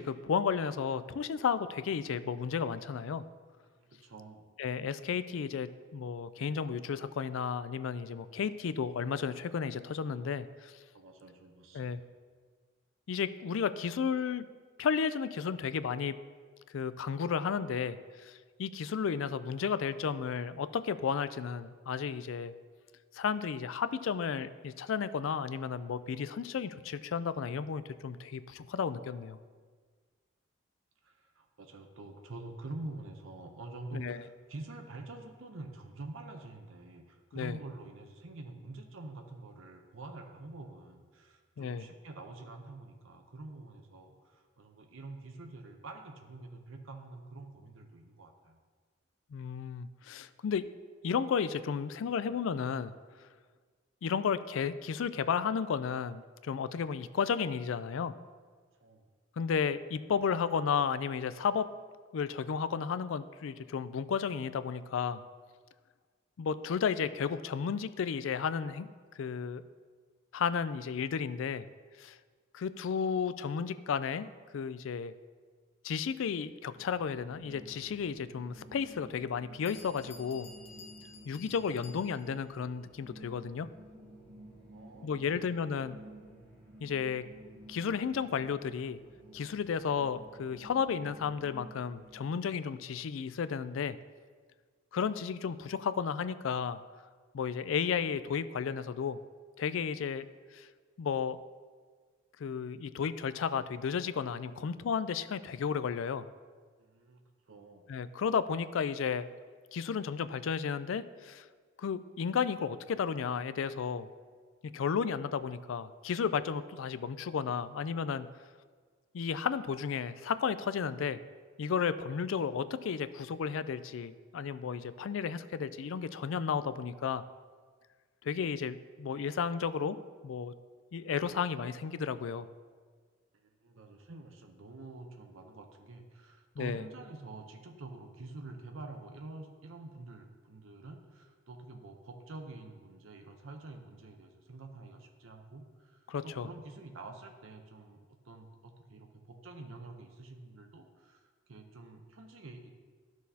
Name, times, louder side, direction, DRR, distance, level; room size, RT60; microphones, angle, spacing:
voice 1, 0.0-3.2 4.6-10.7 11.7-12.0 13.1-14.5 14.8-16.1 16.7-22.5 23.1-29.4 33.9-34.2 37.3-37.6 41.6-41.9 49.3-50.6 51.0-52.9 54.0-58.2 59.4-61.7 62.1-65.2 66.4-68.9 69.2-69.6 70.3-71.7 72.0-72.2 72.5-75.1 75.8-80.5 81.3-83.7 85.0-86.0 86.8-87.3 87.7-89.0 89.3-94.0 94.9-96.8 97.3-99.2 99.6-100.3 100.5-100.7 101.0-101.4 102.4-106.2 107.9-109.3 109.7-111.5 111.8-114.1 114.7-118.3 119.1-121.2 121.6-127.2 128.2-130.0 130.2-130.5 130.9-132.5 136.6-136.8 146.1-146.5, left 6 dB, 75° left, 14 dB, 0.3 m, -33 dB
voice 2, 3.6-4.5 10.9-11.9 31.0-48.6 58.8-59.0 84.7-85.5 106.8-107.9 133.3-148.0 148.2-152.7, right 2 dB, 80° right, 4 dB, 0.7 m, -47 dB
sound 1, 76.7-92.3, right 1 dB, 5° left, 2.3 m, -53 dB
Bell, 79.3-79.4 79.7-82.5, left 5 dB, 30° left, 0.7 m, -53 dB
12.5 x 6.2 x 2.8 m, 1.6 s
head